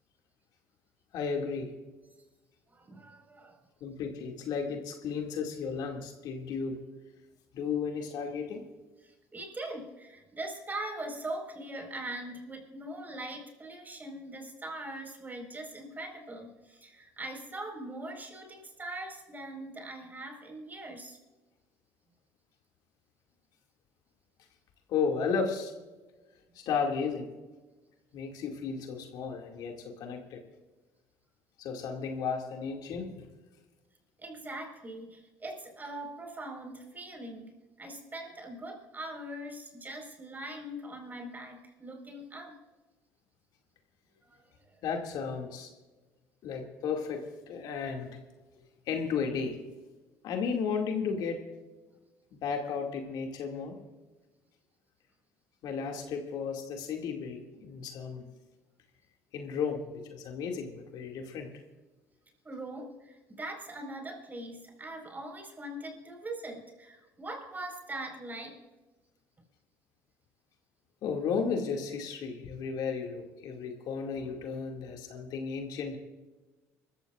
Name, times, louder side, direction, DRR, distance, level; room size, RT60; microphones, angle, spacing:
voice 1, 1.1-1.7 3.8-6.8 7.5-8.6 24.9-25.7 26.5-27.3 28.1-30.4 31.6-33.2 44.8-45.7 46.4-48.2 48.9-49.6 50.2-51.4 52.4-53.8 55.6-58.2 59.3-61.5 71.0-76.0, left 5 dB, 65° left, 2 dB, 2.2 m, -34 dB
voice 2, 2.7-3.6 9.0-21.2 34.2-42.6 44.2-44.8 62.4-68.6, right 1 dB, 25° right, 3 dB, 4.6 m, -41 dB
24.0 x 14.0 x 2.5 m, 1.2 s
supercardioid pair, 80°, 7 cm